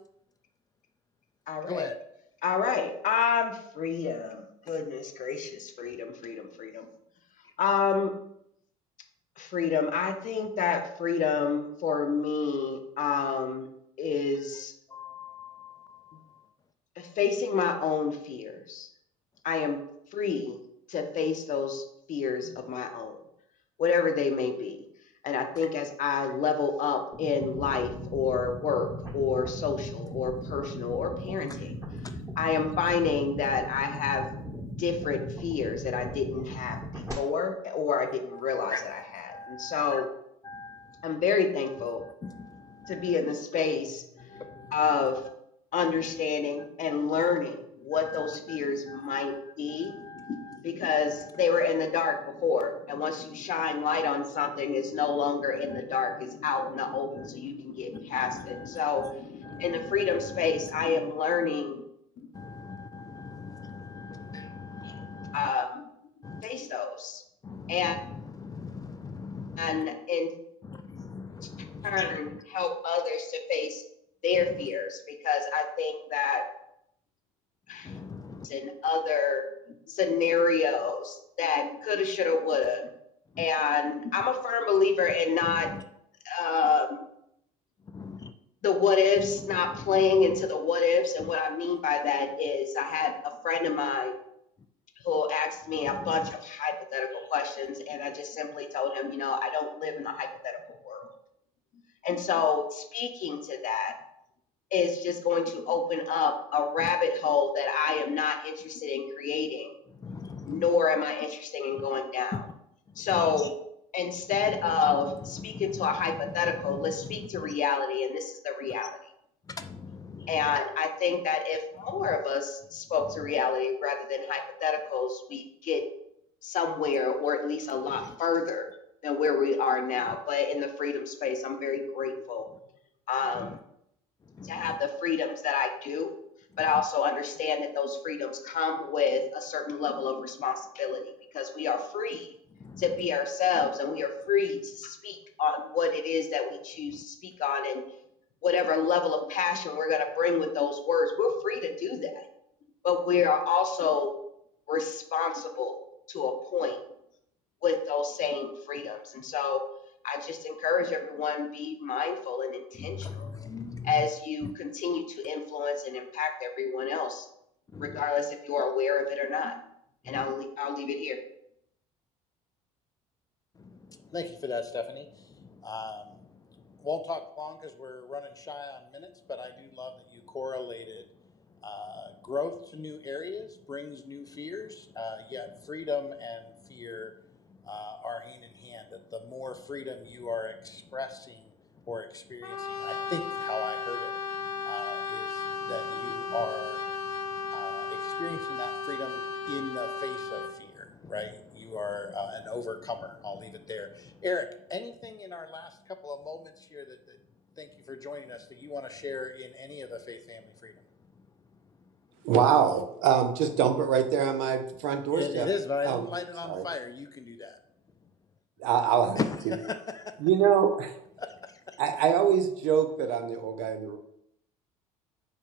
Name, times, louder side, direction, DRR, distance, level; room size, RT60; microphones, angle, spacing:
voice 1, 1.5-1.9 2.4-6.9 7.6-8.1 9.4-13.7 14.0-14.7 17.0-18.9 19.4-19.8 20.1-20.6 20.9-23.2 23.8-24.8 25.2-31.7 32.4-34.3 34.8-39.0 39.2-40.1 41.0-42.0 42.9-44.4 44.7-45.2 45.7-61.8 65.3-65.8 66.4-67.2 67.7-68.0 69.6-70.3 71.8-72.3 72.5-73.8 74.2-76.4 77.7-77.9 78.4-79.5 79.9-82.9 83.4-85.7 86.3-87.0 88.6-94.2 95.0-101.1 102.0-103.9 104.7-109.7 110.5-112.4 113.0-113.5 113.9-119.0 120.3-125.8 126.4-128.7 129.0-132.5 133.1-133.5 134.4-136.1 136.6-141.0 141.3-142.3 142.8-147.8 148.4-152.2 152.8-154.1 154.7-155.8 156.1-156.8 157.6-159.6 160.0-163.3 163.8-167.2 167.8-169.6 170.1-171.2, left 6 dB, 45° left, 6 dB, 0.7 m, -28 dB
voice 2, 14.9-16.5 22.4-22.6 25.6-25.7 31.5-31.7 32.0-32.1 38.3-40.0 40.4-41.2 41.7-43.2 44.3-44.9 45.9-46.1 47.9-48.6 48.9-49.0 49.3-49.4 49.7-50.6 50.9-51.6 55.7-55.8 57.2-57.3 57.9-59.1 59.4-60.9 62.3-65.5 66.2-66.5 67.4-69.8 70.6-72.4 74.3-74.7 77.8-78.5 83.3-83.4 85.4-85.8 87.8-88.3 89.2-90.5 91.2-91.3 95.8-96.3 97.1-97.3 106.8-106.9 109.9-110.7 111.7-111.9 112.3-112.4 112.9-113.5 114.3-117.6 119.5-120.6 122.0-122.2 123.0-123.3 127.9-128.2 130.1-130.2 133.3-133.6 134.2-134.8 136.5-136.8 142.5-142.9 146.9-147.0 162.8-164.1 164.4-164.5 167.7-168.0 170.0-170.3 173.6-181.1 181.6-187.2 187.4-207.2 207.6-210.8 215.1-217.6 219.2-220.1 221.2-221.8, left 4 dB, 20° left, 9 dB, 0.3 m, -39 dB
sound 1, 27.1-37.1, equal, 20° right, 1.5 m, -38 dB
Brass instrument, 192.4-200.6, left 5 dB, 90° left, 0.4 m, -35 dB
voice 3, 212.2-215.5 215.8-216.1 216.4-216.6 218.6-219.2 220.2-220.9 221.8-224.0, right 8 dB, 70° right, 9 dB, 0.5 m, -24 dB
4.6 x 4.4 x 2.4 m, 0.73 s
hypercardioid pair, 60°, 18 cm